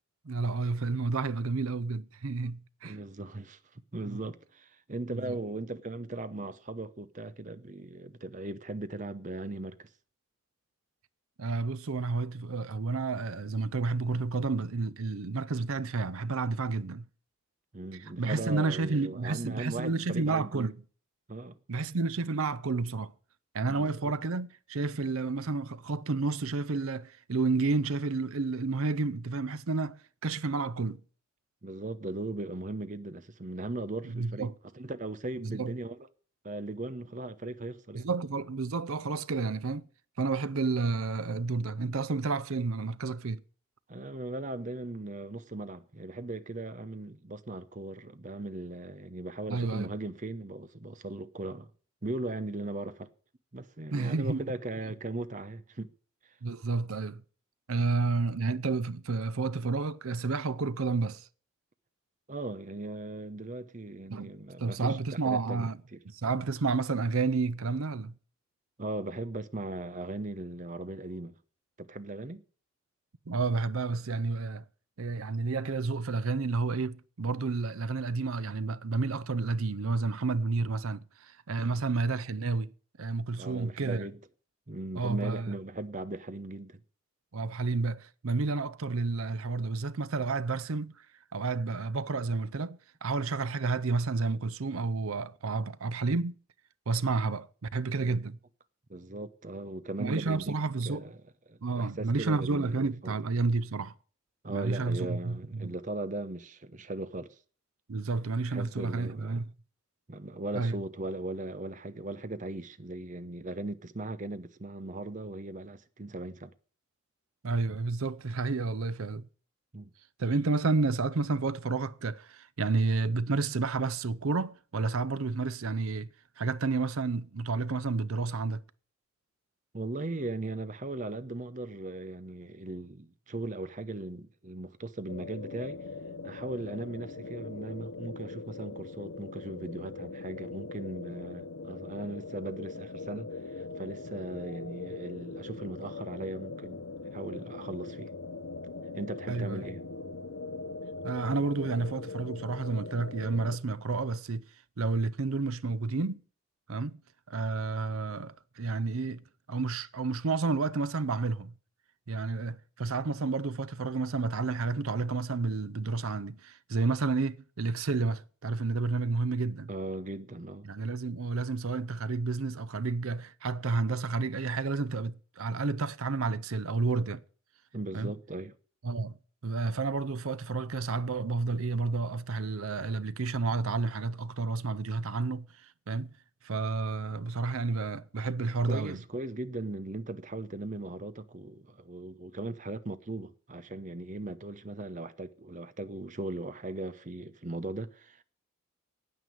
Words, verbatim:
لا لا آه، فالموضوع هيبقى جميل قوي بجد. بالظبط. بالظبط. انت بقى بالظبط. وانت كمان بتلعب مع اصحابك وبتاع كده، بي- بتبقى ايه، بتحب تلعب انهي مركز؟ آه بص، هو انا هوايتي آه، هو انا آه، زي ما قلت لك بحب كرة القدم، بس ال- المركز بتاعي دفاع، بحب العب دفاع جدا. مم. الدفاع ده بحس ان انا شايف الم... بحس اهم اهم بحس ان واحد انا في شايف الفريق الملعب كله. عندي. اه. بحس ان انا شايف الملعب كله بصراحه. يعني انا واقف ورا بالظبط. كده شايف ال- مثلا خ- خط النص، شايف ال- الوينجين، شايف ال- ال- المهاجم، انت فاهم، بحس ان انا كاشف الملعب كله. بالظبط، ده دور بيبقى مهم جدا اساسا، من اهم الادوار في الفريق، بالظبط. اصل انت لو سايب بالظبط. الدنيا ورا فالاجوان خلاص الفريق هيخسر يعني. بالظبط خل- بالظبط اه خلاص كده يعني فاهم. فانا بحب ال- الدور ده. انت اصلا بتلعب فين، مركزك فين؟ انا لما بلعب دايما نص ملعب، يعني بحب كده اعمل، بصنع الكور، بعمل يعني بحاول اشوف ايوه ايوه. المهاجم فين وبوصل له الكرة. بيقولوا يعني اللي انا بعرف ألعب. بس يعني انا باخدها ك- كمتعة يعني. بالظبط ايوه. آه يعني انت في, في في وقت فراغك سباحه وكره قدم بس؟ اه يعني دلوقتي يعني ما طب ما ساعات فيش حاجات تانية بتسمع كتير. ساعات بتسمع مثلا اغاني الكلام ده ولا؟ اه بحب اسمع اغاني العربية القديمة. انت بتحب الاغاني؟ اه بحبها، بس يعني آه، يعني ليا كده ذوق في الاغاني اللي هو ايه، برضو الاغاني القديمه يعني ب- بميل اكتر للقديم، اللي هو زي محمد منير مثلا، آه مثلا ميادة الحناوي، آه ام اه انا كلثوم كده بحبها يعني. جدا. أمم، بحب اه ميادة الحناوي ب- وبحب عبد الحليم جدا. وعبد الحليم بقى، بميل انا اكتر للحوار ده بالذات، مثلا لو قاعد برسم او قاعد ب- بقرا زي ما قلت لك، احاول اشغل حاجه هاديه مثلا زي ام كلثوم او أو عبد عبد الحليم، واسمعها بقى، بحب كده جدا. بالظبط اه، وكمان ده ماليش انا بصراحه في بيديك الذوق. آه، اه احساس ماليش كده انا في ذوق الاغاني بتاع بالفن. الايام دي بصراحه. اه ماليش لا، انا في ذوق. هي اللي طالع ده مش مش حلو خالص. بالظبط ماليش انا في تحس ذوق الاغاني ال- الأغاني. ولا ايوه صوت ولا ولا ولا حاجه، ولا حاجه تعيش، زي يعني الاغاني اللي بتسمعها كانك بتسمعها النهارده وهي بقى لها ستين سبعين سنه. ايوه بالظبط الحقيقه والله فعلا. مم. طب انت مثلا ساعات مثلا في وقت فراغك يعني بتمارس سباحه بس وكوره، ولا ساعات برضو بتمارس يعني حاجات تانية مثلا متعلقه مثلا بالدراسه عندك؟ والله يعني انا بحاول على قد ما اقدر، آه، يعني الشغل او الحاجه المختصه بالمجال بتاعي احاول انمي نفسي فيها، ان انا ممكن اشوف مثلا كورسات، ممكن اشوف فيديوهات عن حاجه، ممكن آه، انا لسه بدرس اخر سنه، فلسه يعني ال- اشوف المتاخر عليا ممكن احاول اخلص فيه. انت بتحب ايوه تعمل ايوه. ايه؟ آه انا برضو يعني في وقت فراغي بصراحه زي ما قلت لك، يا اما رسم يا قراءه، بس لو الاتنين دول مش موجودين، تمام، آه يعني ايه، او مش او مش معظم الوقت مثلا بعملهم. يعني آه، فساعات مثلا برضو في وقت فراغي مثلا بتعلم حاجات متعلقه مثلا بال- بالدراسه عندي، زي مثلا ايه الاكسل مثلا، انت عارف ان ده برنامج مهم جدا. اه جدا اه. يعني لازم اه لازم سواء انت خريج بيزنس او خريج حتى هندسه، خريج اي حاجه، لازم تبقى بت... على الاقل بتعرف تتعامل مع الاكسل او الوورد يعني. فاهم. بالظبط ايوه. اه فانا برضو في وقت فراغي كده ساعات ب- بفضل ايه برضو افتح الابلكيشن واقعد اتعلم حاجات اكتر واسمع فيديوهات عنه. فاهم. فبصراحه يعني ب- بحب الحوار ده قوي كويس، يعني. كويس جدا ان انت بتحاول تنمي مهاراتك و... و... وكمان في حاجات مطلوبه، عشان يعني ايه ما تقولش مثلا لو احتاج لو احتاجوا شغل او حاجه في في الموضوع ده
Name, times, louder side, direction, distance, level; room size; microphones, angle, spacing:
voice 1, 0.2-3.0 4.0-4.2 5.1-5.4 11.4-17.1 18.2-20.7 21.7-23.1 23.5-31.0 34.0-34.5 35.4-35.7 37.9-39.8 40.2-43.4 49.5-49.9 53.9-54.4 56.4-57.2 57.7-61.3 64.1-64.3 64.6-65.8 66.2-68.2 73.3-74.6 75.0-82.7 83.0-84.1 84.9-85.5 87.3-90.9 91.3-96.4 96.9-98.4 100.0-101.1 101.6-103.9 104.5-105.7 107.9-109.5 110.5-110.8 117.4-119.3 120.2-126.1 126.4-128.6 149.3-149.7 151.0-154.5 154.8-156.2 156.7-157.0 157.3-159.2 159.5-161.6 162.1-169.7 170.6-177.2 177.9-178.1 178.8-179.2 179.4-185.5 185.9-186.1 186.4-189.0, right 3 dB, 80° right, 0.6 m, -30 dB
voice 2, 2.8-9.9 17.7-20.7 21.3-21.6 23.6-24.1 31.6-34.5 34.7-36.1 36.4-38.1 43.9-51.7 52.0-53.1 53.5-55.9 62.3-66.0 68.8-71.3 71.8-72.4 81.6-81.8 83.4-84.2 84.7-86.8 98.0-98.2 98.9-100.6 100.8-101.2 101.5-103.1 104.4-107.4 108.5-109.4 110.1-116.5 119.7-119.9 129.7-135.8 136.2-146.8 147.1-148.1 148.9-149.8 169.7-170.7 177.7-178.5 188.6-198.2, right 2 dB, 35° right, 0.8 m, -38 dB
sound 1, 135.1-153.6, left 3 dB, 70° left, 0.7 m, -41 dB
9.4 x 9.1 x 9.3 m
head